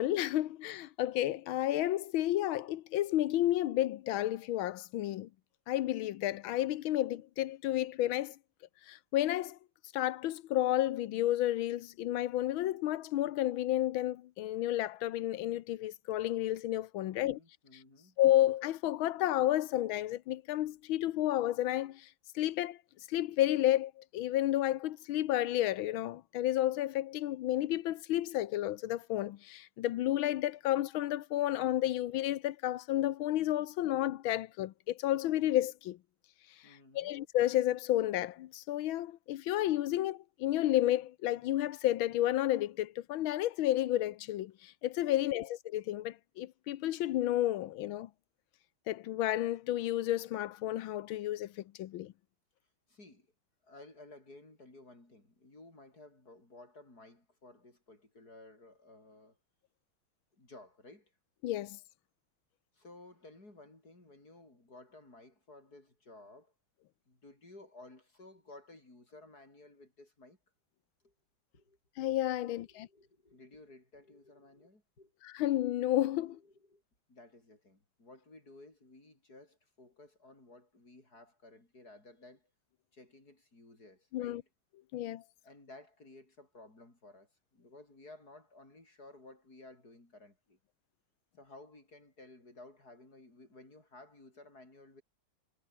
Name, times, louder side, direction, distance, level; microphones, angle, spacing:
voice 1, 0.0-5.3 5.7-8.4 8.9-9.6 9.9-17.4 18.2-22.1 22.3-22.8 23.1-36.0 36.6-48.1 48.9-52.1 61.4-61.8 72.0-72.9 75.2-76.4 84.1-84.4 84.9-85.2, left 13 dB, 80° left, 1.5 m, -31 dB
voice 2, 17.0-18.2 36.6-37.2 45.1-45.5 52.9-53.3 53.6-59.4 60.3-61.1 62.7-66.5 67.1-70.4 71.0-71.1 71.5-71.8 72.3-75.1 76.3-76.8 77.1-82.5 82.9-84.5 85.4-90.6 91.4-95.0, left 2 dB, 45° left, 7.5 m, -56 dB
omnidirectional pair, 2.3 m